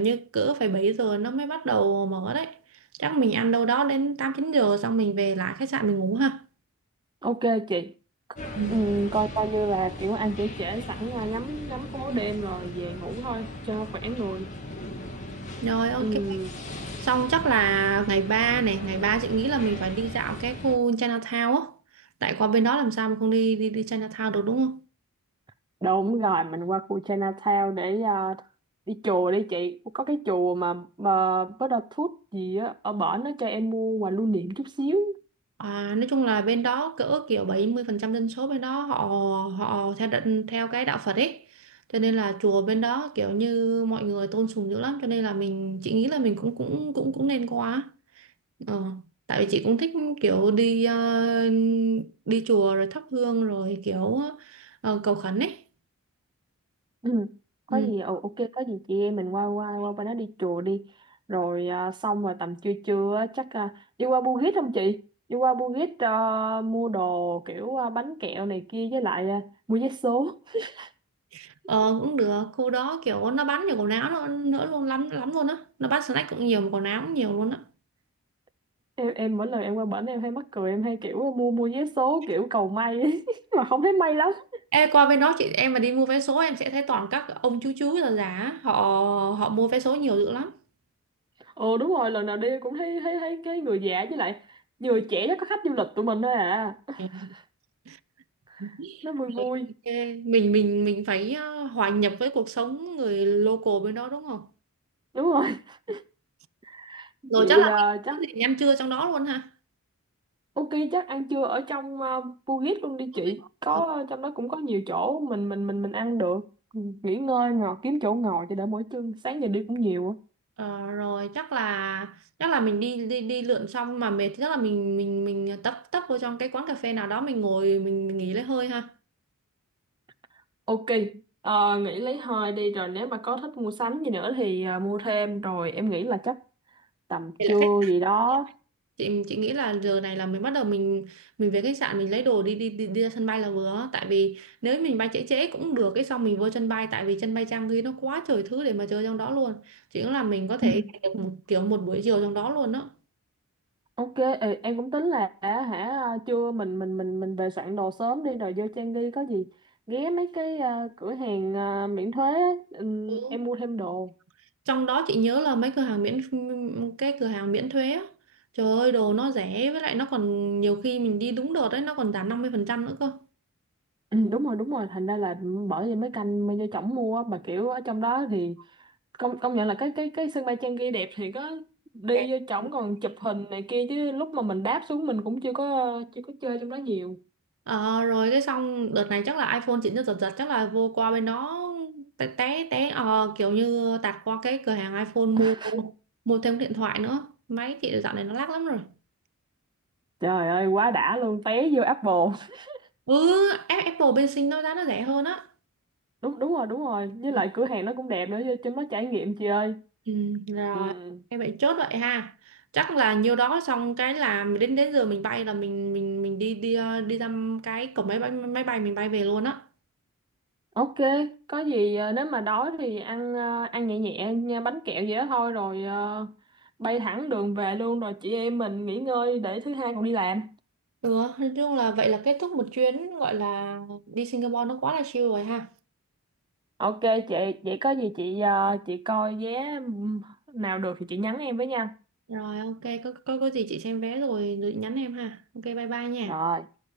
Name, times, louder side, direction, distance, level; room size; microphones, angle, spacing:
voice 1, 0.0-2.6 3.0-6.4 8.6-8.8 15.6-16.4 17.0-21.7 22.2-24.8 35.6-41.4 41.9-47.9 48.6-49.0 49.3-55.6 57.7-57.9 71.3-77.6 84.7-90.6 97.0-97.3 97.9-98.0 98.6-99.0 99.4-104.5 107.3-107.7 108.2-109.5 113.7-113.8 120.6-122.1 122.4-128.9 137.4-137.6 139.0-149.6 149.9-152.9 163.1-163.4 164.7-168.1 168.6-173.2 182.1-182.3 182.6-182.7 187.7-195.9 196.3-198.9 203.1-205.4 207.3-207.4 210.1-210.9 211.3-212.3 212.7-219.6 231.0-235.7 242.3-246.4, right 5 dB, 70° right, 0.6 m, -25 dB
voice 2, 7.2-7.9 8.7-14.5 16.0-16.5 25.8-28.4 28.9-35.2 57.0-57.3 57.7-60.8 61.3-65.0 65.3-70.9 79.0-84.4 91.6-97.4 98.5-98.7 99.0-99.7 105.1-106.0 106.6-108.2 110.6-116.5 116.7-120.2 130.7-136.4 137.1-138.5 150.6-150.9 154.0-159.5 159.9-164.1 174.1-178.6 179.2-181.7 181.9-187.2 195.4-195.8 200.2-202.8 206.2-209.8 210.7-211.2 220.8-226.3 226.8-230.5 236.8-241.9 246.2-246.7, right 3 dB, 20° right, 0.6 m, -27 dB
sound 1, 8.4-20.8, left 1 dB, 35° left, 2.2 m, -38 dB
15.5 x 7.3 x 6.4 m
head